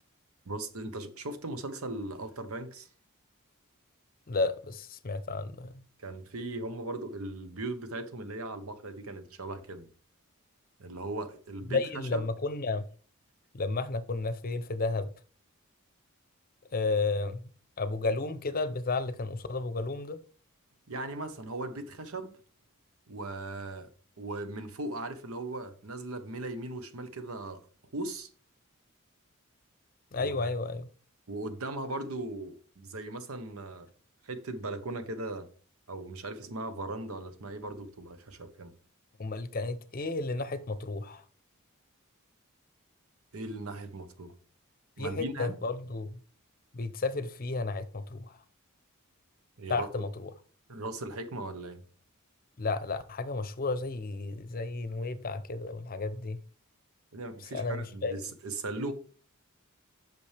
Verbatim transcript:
بص، انت ش- شفت مسلسل اوتر بانكس؟ لا بس سمعت عنه يعني. كان في هم برضو البيوت بتاعتهم اللي هي على البحر دي كانت شبه كده، اللي هو البيت زي لما خشب. كنا لما احنا كنا فين في دهب. آه، ابو جالوم كده، البتاع اللي كان قصاد ابو جالوم ده. يعني مثلا هو البيت خشب و... ومن فوق عارف اللي هو نازله بميله يمين وشمال كده، خوص. و... ايوه ايوه ايوه. وقدامها برضو زي مثلا حته بلكونه كده، او مش عارف اسمها فراندا ولا اسمها ايه، برضو بتبقى خشب كده. امال كانت ايه اللي ناحية مطروح؟ ايه اللي ناحيه مطروح؟ في حتة مدينه. برضو بيتسافر فيها ناحية مطروح، هي تحت را- مطروح. راس الحكمه ولا ايه؟ لا لا، حاجة مشهورة زي زي نويبع كده والحاجات دي. يعني بس مفيش انا حاجه، مش فاكر. الس- السلوم.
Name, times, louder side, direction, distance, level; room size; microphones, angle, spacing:
voice 1, 0.4-2.9 6.0-9.9 10.8-12.2 20.9-22.4 23.1-23.9 24.2-27.6 27.9-28.3 30.1-30.5 31.3-33.9 34.2-35.5 35.9-38.7 43.3-44.3 45.0-45.6 49.6-49.9 50.7-51.8 57.1-58.9, right 2 dB, 80° right, 1.0 m, -38 dB
voice 2, 4.3-5.7 11.7-12.9 13.5-15.1 16.7-17.5 17.8-20.2 30.1-30.9 39.2-41.2 45.0-46.2 46.7-48.4 49.7-50.3 52.6-56.4 57.5-58.1, left 3 dB, 40° left, 0.7 m, -32 dB
8.4 x 6.2 x 3.4 m
head